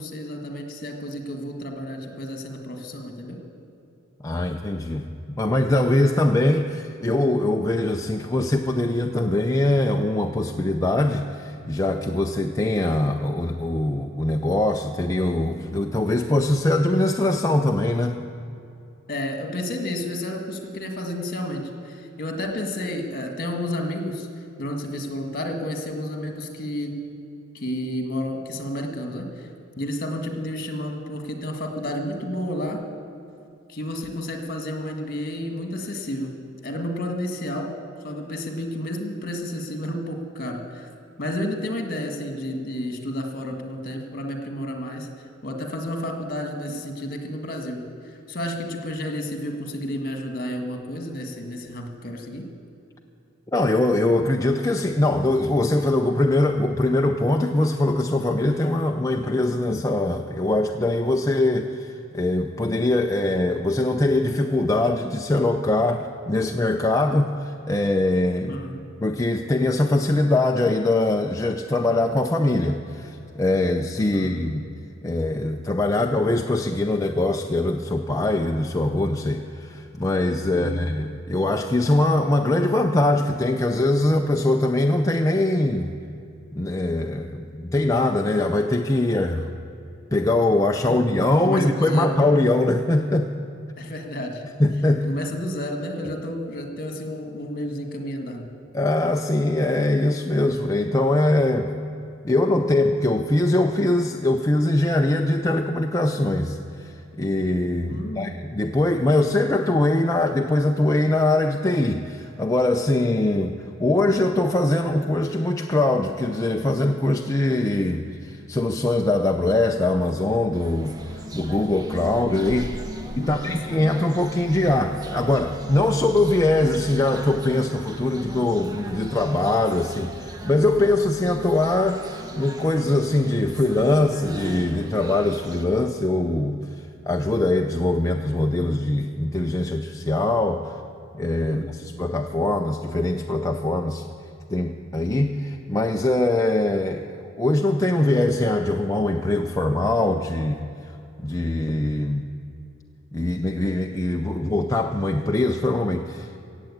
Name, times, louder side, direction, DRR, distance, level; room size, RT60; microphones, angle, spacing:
voice 1, 0.0-3.4 19.1-24.3 24.6-27.0 27.5-29.5 29.8-32.8 33.7-36.3 36.6-37.7 38.0-40.9 41.2-52.5 68.5-68.8 74.1-74.5 80.4-80.9 90.8-92.3 93.8-94.4 95.0-98.5 107.9-108.3 123.2-123.6 141.4-141.9, left 1 dB, 45° left, 4 dB, 1.8 m, -31 dB
voice 2, 4.2-18.2 53.5-68.6 69.0-74.6 75.0-85.9 86.5-89.5 90.1-93.3 94.6-95.1 98.7-101.7 102.2-122.7 123.2-140.8 141.1-144.1 144.5-150.9 151.2-152.3 153.1-156.3, left 2 dB, 15° left, 3 dB, 0.5 m, -22 dB
sound 1, 120.5-135.7, equal, 20° right, 0.9 m, -38 dB
17.0 x 7.9 x 8.5 m, 2.6 s
head